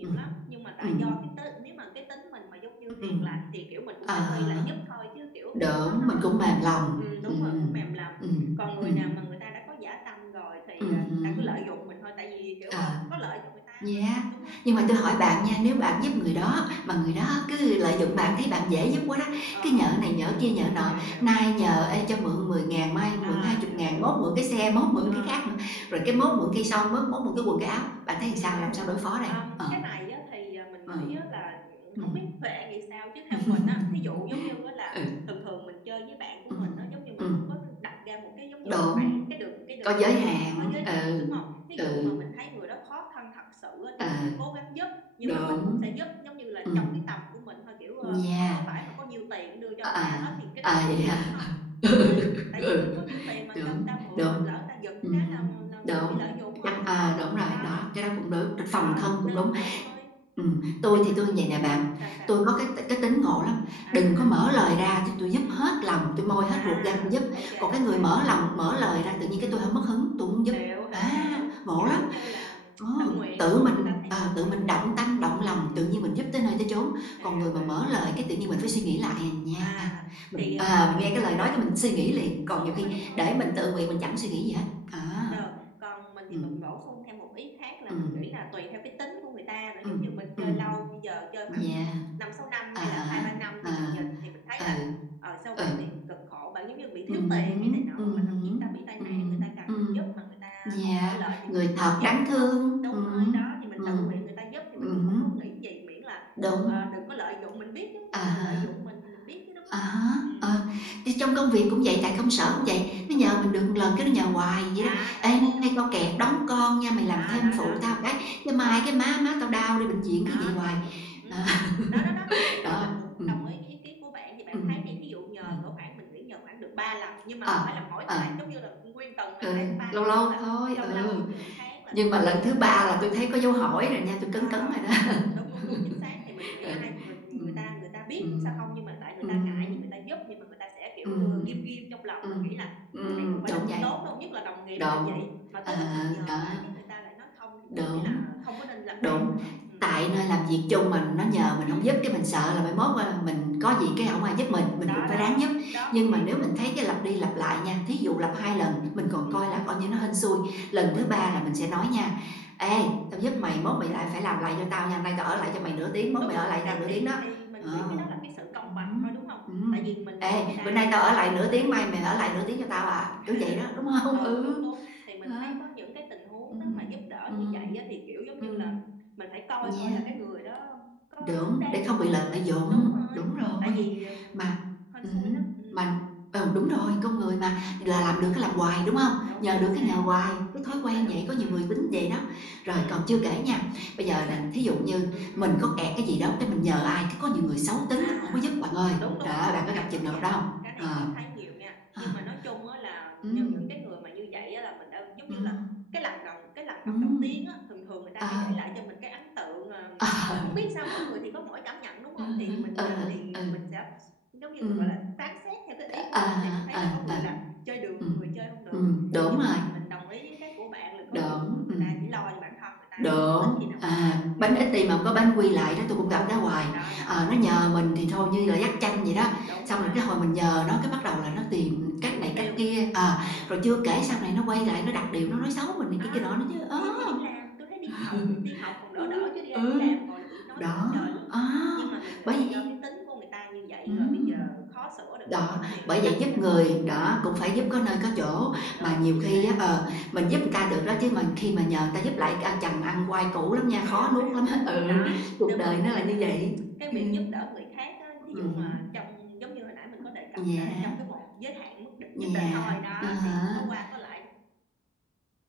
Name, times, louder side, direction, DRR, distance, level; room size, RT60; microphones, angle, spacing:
voice 1, 0.0-5.5 5.9-6.4 7.0-8.2 8.6-15.0 18.0-18.3 19.5-19.9 20.6-21.3 23.2-24.1 25.0-25.5 28.3-28.9 29.3-35.0 35.3-40.3 40.6-44.9 45.2-51.5 51.8-52.2 52.5-57.1 57.5-57.9 58.7-60.1 60.9-62.3 63.9-64.3 65.4-65.7 66.5-68.1 69.3-69.8 70.5-71.5 71.8-74.8 75.4-75.8 77.2-77.9 79.6-80.1 80.4-81.6 82.6-83.3 85.3-85.5 85.8-94.8 95.2-101.6 101.9-102.5 102.8-106.2 106.7-109.8 110.2-110.5 112.4-112.8 113.1-113.5 114.8-116.1 117.1-117.8 118.6-119.0 120.2-120.9 121.2-121.5 121.9-130.4 130.7-132.5 132.7-133.1 134.3-134.8 135.3-142.7 143.0-149.8 151.6-151.9 154.4-155.5 155.7-156.5 158.4-158.8 159.2-160.1 160.7-161.4 163.3-163.7 165.3-165.9 166.2-169.4 169.7-171.8 173.1-173.7 174.1-174.8 175.1-178.8 179.2-180.9 181.1-183.3 183.6-184.5 184.9-185.8 188.2-188.7 189.2-190.0 190.7-191.7 192.7-193.1 194.1-194.4 195.1-195.5 198.0-198.6 199.0-200.3 200.6-205.5 205.9-210.0 210.4-214.1 214.3-217.3 217.7-218.9 219.3-223.1 223.4-223.9 224.4-224.5 226.0-227.4 229.5-230.0 232.0-232.6 233.1-233.5 236.0-236.3 236.8-238.2 238.4-241.3 241.8-246.6 246.9-247.1 248.8-249.6 252.5-252.9 253.8-254.4 254.9-256.5 256.8-264.3, right 4 dB, 70° right, 5 dB, 0.4 m, -39 dB
voice 2, 4.1-4.7 5.5-7.0 7.3-7.7 8.2-8.5 8.8-9.0 10.8-11.5 12.7-13.0 13.8-29.3 29.6-29.7 30.9-31.1 32.0-32.2 33.3-34.5 34.9-35.1 36.5-36.8 37.2-37.4 38.6-39.1 39.8-41.3 41.8-42.1 44.0-44.4 45.2-45.8 46.7-46.9 48.0-48.6 49.8-50.3 50.6-51.5 51.8-53.8 54.2-54.4 55.0-55.5 55.8-56.1 56.9-59.8 60.4-62.7 63.0-70.5 70.9-72.5 72.8-73.1 73.4-79.9 80.2-84.6 84.9-85.4 86.3-86.5 87.9-88.2 89.8-90.1 90.4-90.6 91.5-92.0 92.8-93.3 93.6-94.0 94.6-94.9 95.6-95.8 97.1-98.6 99.0-99.4 99.7-100.0 100.6-101.2 101.5-103.4 103.8-104.1 104.8-105.2 106.4-106.7 108.1-108.7 109.7-122.0 122.3-122.9 123.2-123.3 124.5-124.9 125.4-125.6 127.4-127.6 128.1-128.3 129.4-131.2 131.9-136.0 136.4-137.7 138.2-138.6 139.2-139.8 141.0-141.6 142.2-142.5 142.9-143.9 144.8-145.1 145.7-146.6 147.7-148.2 149.0-149.5 149.8-167.2 167.6-168.1 168.6-169.1 169.5-169.8 170.2-174.6 175.2-175.6 176.5-176.9 177.3-177.7 178.4-178.7 179.6-180.0 181.2-183.8 184.3-184.5 185.0-185.4 185.7-185.9 186.3-199.0 199.2-200.4 200.8-201.1 202.0-202.1 203.2-203.6 205.3-205.7 206.9-207.3 208.2-208.5 210.0-210.5 210.8-211.1 212.2-213.6 214.6-214.9 216.1-217.3 218.0-218.2 218.7-219.6 221.1-222.0 223.0-223.6 223.8-232.3 232.6-237.2 237.9-238.7 239.0-239.3 239.5-239.9 240.6-242.7 243.9-244.5 245.3-256.6 256.9-257.3 258.3-258.8 260.4-260.9 262.2-262.8 263.0-263.6, right 1 dB, ahead, -2 dB, 0.4 m, -26 dB
3.2 x 2.3 x 3.0 m, 0.84 s
head